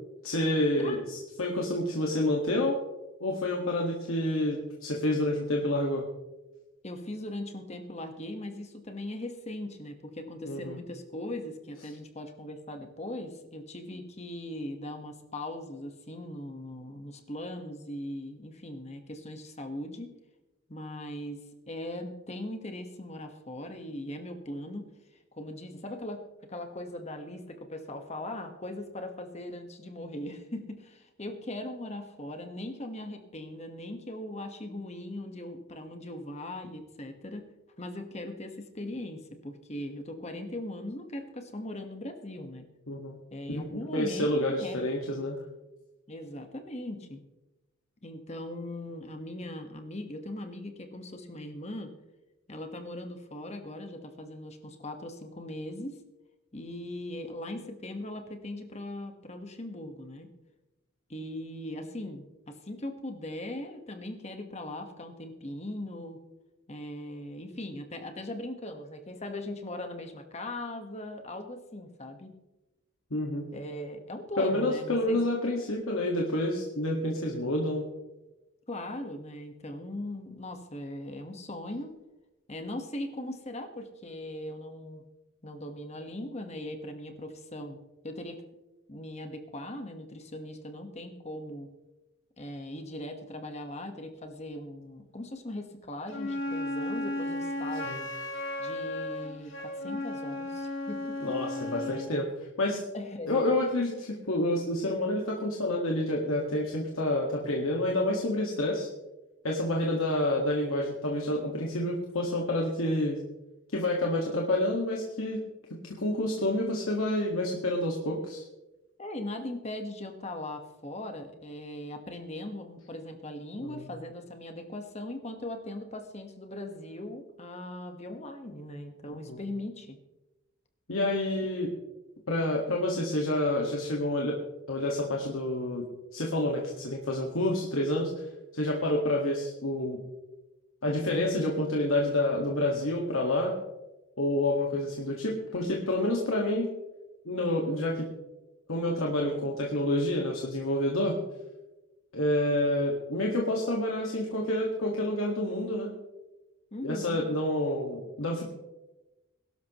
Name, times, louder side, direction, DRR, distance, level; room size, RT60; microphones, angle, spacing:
voice 1, 0.2-2.8 3.2-6.0 10.4-10.8 42.9-43.2 43.5-45.4 73.1-73.5 74.4-77.8 97.8-98.0 101.2-102.3 102.6-102.8 103.3-108.9 109.4-113.2 113.7-115.4 115.8-118.4 123.6-123.9 129.3-129.4 130.9-131.7 132.3-134.4 134.7-135.9 136.1-138.1 138.5-140.0 140.8-143.5 144.2-146.7 147.3-148.1 148.7-151.2 152.1-155.9 156.8-158.4, left 1 dB, 85° left, -1 dB, 1.8 m, -28 dB
voice 2, 6.8-20.1 20.7-21.4 21.7-24.8 25.3-26.2 26.5-37.4 37.8-42.6 43.3-44.8 46.1-47.2 48.0-51.9 52.5-56.0 56.5-60.3 61.1-66.2 66.7-72.3 73.5-75.2 78.7-81.9 82.5-85.0 85.4-87.8 88.0-88.4 88.9-91.7 92.4-98.1 98.6-101.3 102.9-103.4 119.0-130.0 156.7-157.2, left 1 dB, 30° left, 5 dB, 1.4 m, -39 dB
Wind instrument woodwind instrument, 96.1-102.1, left 1 dB, 70° left, 2.4 m, -34 dB
22.0 x 12.0 x 3.1 m, 1.0 s
head